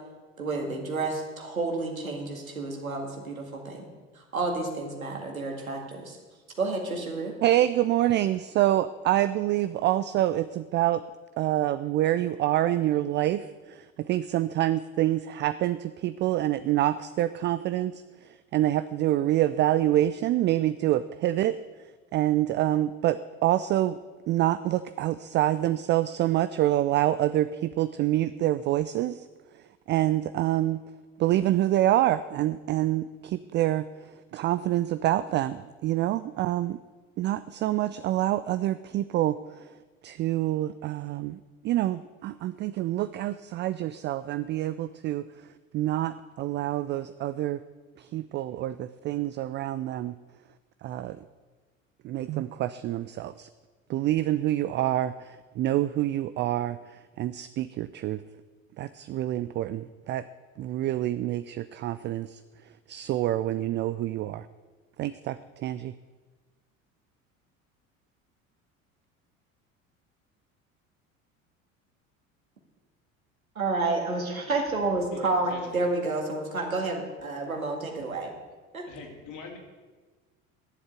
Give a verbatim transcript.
the way that they dress totally changes too as well. It's a beautiful thing. All of these things matter. They're attractors. Go ahead, Trisha Rue. Hey, good morning. So I believe also it's about uh, where you are in your life. I think sometimes things happen to people and it knocks their confidence and they have to do a reevaluation, maybe do a pivot, and um, but also not look outside themselves so much or allow other people to mute their voices, and um, believe in who they are and, and keep their confidence about them, you know, um, not so much allow other people to, um, you know, I'm thinking look outside yourself and be able to not allow those other people or the things around them uh, make them question themselves. Believe in who you are, know who you are, and speak your truth. That's really important. That really makes your confidence soar when you know who you are. Thanks, Doctor Tanji. All right, I was trying, someone was calling. There we go. Someone was calling. Go ahead, uh, Ramon, take it away. Hey, good morning.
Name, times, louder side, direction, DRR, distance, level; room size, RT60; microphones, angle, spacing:
voice 1, 0.4-3.9 4.2-6.2 6.6-7.3 73.6-78.3 78.7-78.8, right 3 dB, 85° right, 2 dB, 2.0 m, -30 dB
voice 2, 7.4-11.0 11.4-21.6 22.1-24.0 24.3-29.3 29.9-30.8 31.2-36.8 37.2-39.7 40.0-41.4 41.6-45.2 45.7-47.6 48.0-50.2 50.8-51.2 52.0-53.5 53.9-58.2 58.8-60.2 60.6-62.4 62.9-64.5 65.0-65.9, right 14 dB, 30° right, 14 dB, 0.4 m, -26 dB
voice 3, 75.1-75.7 78.8-79.6, left 4 dB, 45° left, 1 dB, 3.1 m, -43 dB
11.5 x 7.9 x 8.3 m, 1.3 s
figure-of-eight pair, 65°, 41 cm